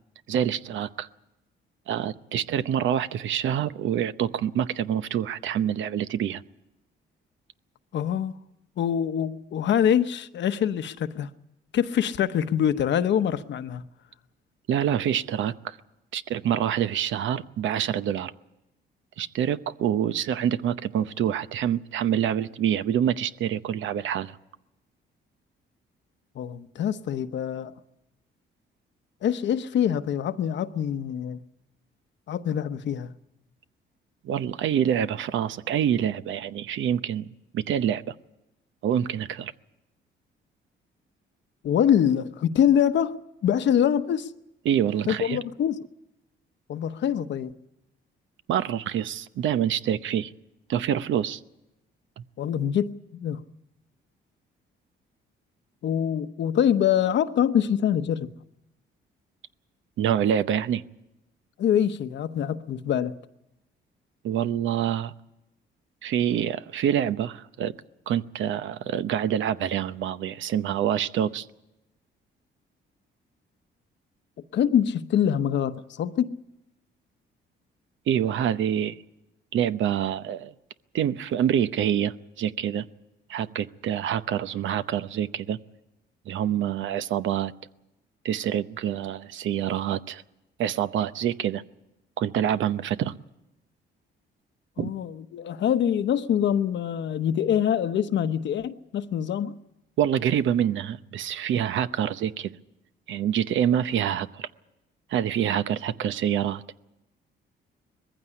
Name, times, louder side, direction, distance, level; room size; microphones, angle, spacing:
voice 1, 0.3-1.1 1.9-6.4 14.7-15.8 16.1-18.3 19.2-24.4 34.2-38.1 38.8-39.5 44.6-45.4 48.5-50.3 50.7-51.4 52.2-52.3 60.0-60.8 64.2-65.1 66.0-67.7 68.1-71.5 78.1-79.0 79.5-80.5 80.9-82.9 83.3-85.6 86.3-87.5 88.2-90.2 90.6-91.6 92.2-93.1 94.8-94.9 100.0-102.6 103.1-104.5 105.1-106.8, right 9 dB, 75° right, 0.8 m, -26 dB
voice 2, 7.9-8.4 8.8-11.3 11.7-13.8 26.4-27.7 29.2-31.4 32.3-33.1 41.6-44.3 45.1-45.8 46.7-47.5 52.4-53.4 55.8-58.3 61.6-63.1 74.5-76.4 94.8-99.5, left 9 dB, 65° left, 0.9 m, -24 dB
20.5 x 15.0 x 9.9 m
cardioid pair, 90°, 20 cm